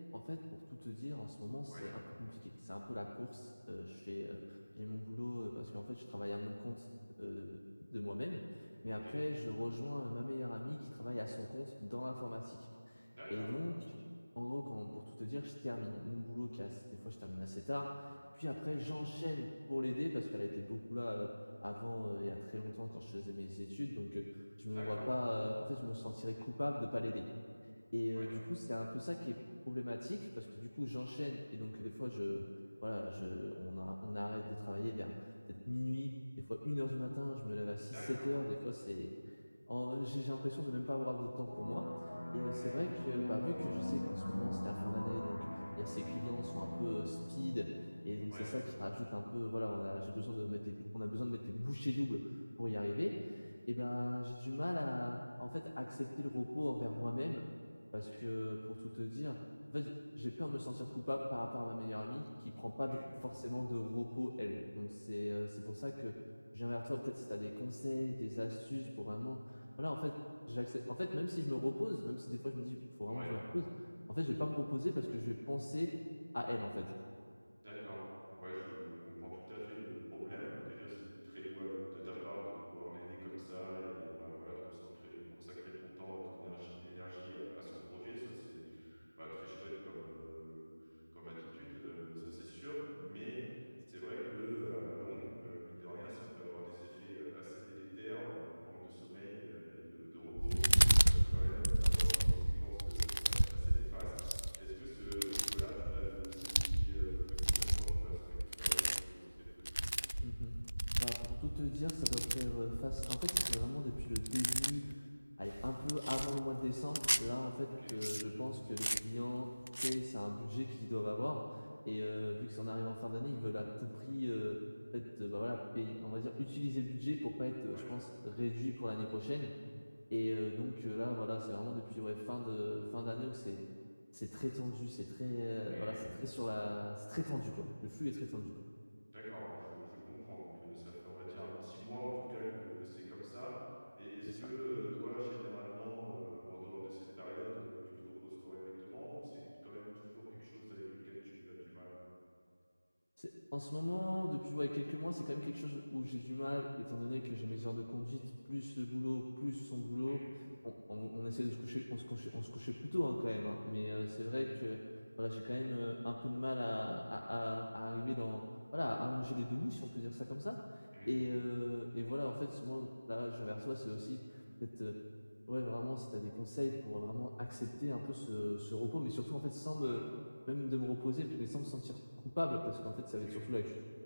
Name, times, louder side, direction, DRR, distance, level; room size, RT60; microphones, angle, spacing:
voice 1, 0.1-6.9 7.2-7.6 7.9-13.8 14.4-21.3 21.6-27.3 27.9-29.4 29.7-32.4 32.8-39.4 39.7-41.9 42.3-57.4 57.9-59.4 59.7-66.1 66.5-70.2 70.4-75.9 76.3-76.9 110.2-110.6 111.0-115.1 115.4-124.6 124.9-129.5 130.1-133.6 134.1-138.6 144.3-144.4 153.2-164.8 165.2-168.5 168.7-175.0 175.5-180.1 180.5-182.0 182.2-183.8, left 1 dB, 40° left, 0 dB, 0.9 m, -40 dB
voice 2, 8.9-9.2 13.1-13.5 18.6-18.9 24.7-25.1 28.2-28.3 37.9-38.3 42.5-42.9 48.3-48.5 58.1-58.2 62.9-63.2 73.1-73.3 77.6-78.0 78.3-93.6 93.9-108.8 109.1-110.0 117.6-117.9 127.7-127.8 135.7-136.1 139.1-143.5 143.9-151.9 160.1-160.3 170.9-171.2 179.8-180.0 183.3-183.4, equal, 25° right, -9 dB, 4.1 m, -47 dB
sound 1, 41.5-48.9, left 1 dB, 80° left, 1.9 m, -42 dB
sound 2, 100.4-114.9 115.4-117.3 117.9-118.2 118.8-119.0 119.7-119.9, right 1 dB, 80° right, 0.3 m, -34 dB
17.0 x 9.8 x 5.6 m, 2.2 s
figure-of-eight pair, 180°, 0 cm